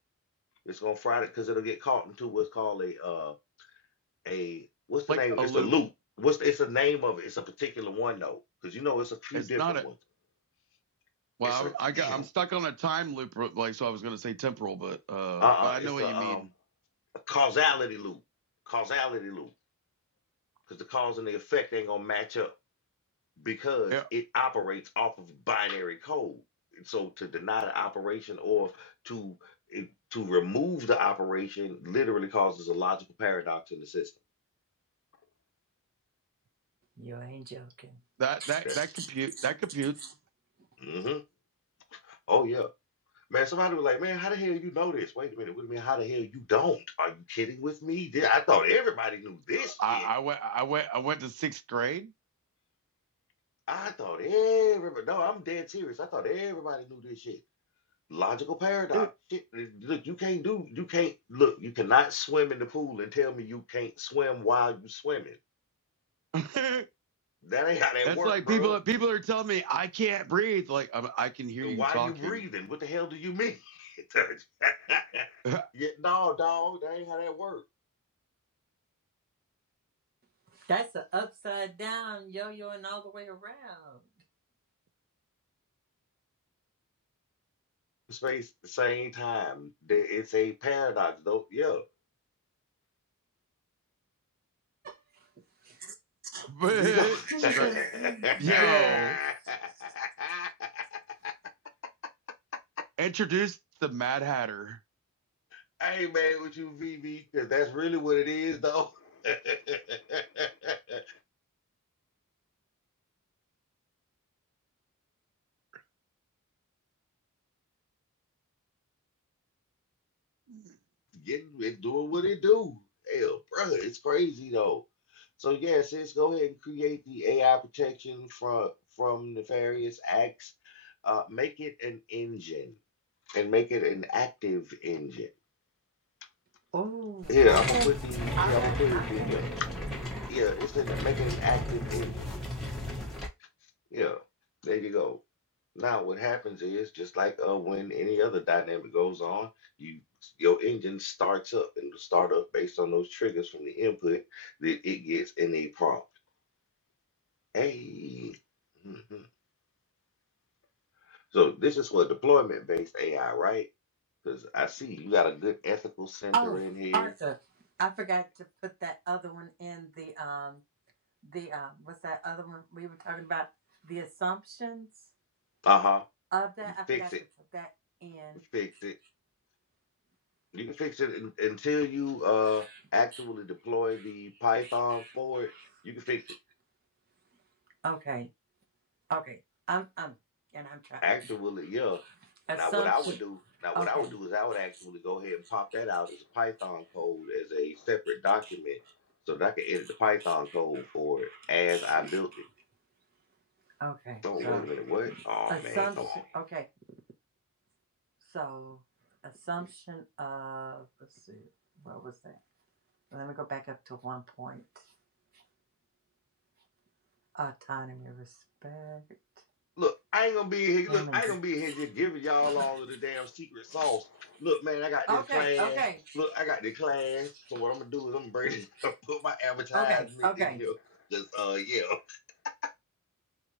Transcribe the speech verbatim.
It's gonna fry it because it'll get caught into what's called a uh a what's the Like name? a It's a loop. loop. What's the, it's a name of it? It's a particular one though, because you know it's a few It's not different a ones. It's a well. I got. I'm stuck on a time loop. Like so, I was going to say temporal, but uh, but uh-uh. I know It's what a you mean. um a causality loop. Causality loop. Because the cause and the effect ain't gonna match up because Yeah. it operates off of binary code. And so to deny the operation or to it, to remove the operation literally causes a logical paradox in the system. You ain't joking. That that That, that compute that computes. hmm Oh yeah. Man, somebody was like, man, how the hell you know this? Wait a minute, what do you mean? How the hell you don't? Are you kidding with me? Th- I thought everybody knew this I, shit. I went I went I went to sixth grade. I thought everybody. No, I'm dead serious. I thought everybody knew this shit. Logical Dude, paradox. Shit, look, you can't do. You can't look. You cannot swim in the pool and tell me you can't swim while you swimming. That ain't how that That's work, like people bro. people are telling me I can't breathe. Like I'm, I can hear you Why you talking. breathing? What the hell do you mean? Yeah, no, dog. That ain't how that work. that's an upside down yo-yoing all the way around. Space at the same time. There- It's a paradox, though. Yeah. You know. Yo, introduce the Mad Hatter. I ain't mad with you, V V, because that's really what it is, though. Getting it, doing what it do. Hell, brother, it's crazy though. So yeah, sis, go ahead and create the A I protection from from nefarious acts. Uh, make it an engine and make it an active engine. Oh, Here, I'm gonna put the here, I'm gonna put it in here. Yeah, it's in make it an active engine. Yeah, there you go. Now what happens is just like uh, when any other dynamic goes on, you your engine starts up and it'll start up based on those triggers from the input that it gets in a prompt. Hey. Mhm. So this is for deployment-based A I, right? Because I see you got a good ethical center oh, in here. Arthur, I forgot to put that other one in the um the um what's that other one we were talking about? The assumptions Uh-huh. of that. I Fix forgot to it. put that in. Fix it. You can fix it un- until you uh actually deploy the Python for it. You can fix it. Okay. Okay. I'm I'm and I'm trying. Actually, yeah. Now what I would Assumption. do, now what I would Okay. do is I would actually go ahead and pop that out as a Python code as a separate document so that I can edit the Python code for it as I built it. Okay. Oh, wait a So minute, what? Oh man, come assumption. on. Okay. So assumption of let's see, what was that? Let me go back up to one point. Autonomy, respect, Look, I ain't gonna be here. Look, I ain't gonna be here just giving y'all all of the damn secret sauce. Look, man, I got this Okay. class. Okay. Look, I got the class. So what I'm gonna do is I'm gonna bring it, put my Okay. advertisement in Okay. here. Just uh, yeah.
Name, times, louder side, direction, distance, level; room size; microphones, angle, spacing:
voice 1, 0.7-3.3 4.3-5.9 6.2-9.9 11.4-12.2 15.4-16.5 17.3-18.2 18.7-19.5 20.7-22.5 23.4-26.4 26.9-34.1 38.6-38.8 40.8-41.2 42.3-42.7 43.3-50.1 53.7-57.4 58.1-65.4 67.4-68.7 71.6-75.3 75.8-77.6 88.1-91.8 96.7-101.3 105.5-108.9 109.2-111.0 121.1-122.8 123.1-124.8 125.4-128.7 129.0-130.5 130.8-132.7 133.3-135.3 137.3-139.4 140.3-142.3 143.9-144.2 144.6-145.2 145.8-149.5 149.8-150.0 150.4-156.0 157.5-158.4 158.8-159.3 161.3-163.7 164.2-167.1 175.6-176.0 176.9-177.2 178.5-178.9 180.5-182.7 182.9-185.5 185.8-186.2 191.0-192.0 192.6-193.4 193.6-198.8 199.3-202.3 204.2-206.2 219.8-224.0 224.4-225.8 226.2-230.0 230.6-230.7 231.1-232.2, left 5 dB, 60° left, 0.6 m, -29 dB
voice 2, 5.1-5.7 9.3-9.8 11.4-16.5 23.9-24.0 38.2-39.9 49.6-52.1 58.9-59.1 66.3-66.9 68.0-72.4 75.4-75.7 96.4-97.2 97.6-97.7 98.4-99.1 103.0-103.6 103.8-104.8 120.5-120.6 204.3-204.4, right 8 dB, 80° right, 0.4 m, -30 dB
voice 3, 37.0-38.0 38.4-39.1 39.4-39.5 80.6-84.0 94.8-95.0 95.6-95.9 96.3-96.5 96.8-99.1 136.7-137.9 138.4-139.4 166.3-166.6 166.9-167.4 167.8-170.6 171.2-173.5 173.8-174.9 176.3-177.1 177.5-177.7 178.0-178.4 183.1-183.2 183.9-184.0 184.6-185.7 186.3-186.4 187.8-188.3 189.1-189.4 189.7-190.1 190.5-191.3 192.5-193.2 193.7-194.2 198.4-198.5 200.2-200.3 200.7-200.8 201.2-201.4 201.7-202.2 203.8-206.7 208.3-208.8 209.2-210.9 211.3-211.5 211.8-212.4 213.1-214.6 217.3-218.3 218.6-219.0 220.9-221.4 221.7-221.9 222.4-222.7 223.1-223.3 223.8-224.0 225.1-226.2 227.2-227.3 227.5-227.7 229.7-230.6, right 5 dB, 40° right, 0.7 m, -35 dB
sound 1, 137.2-143.3, equal, ahead, 0.8 m, -34 dB
3.9 x 2.4 x 3.0 m
head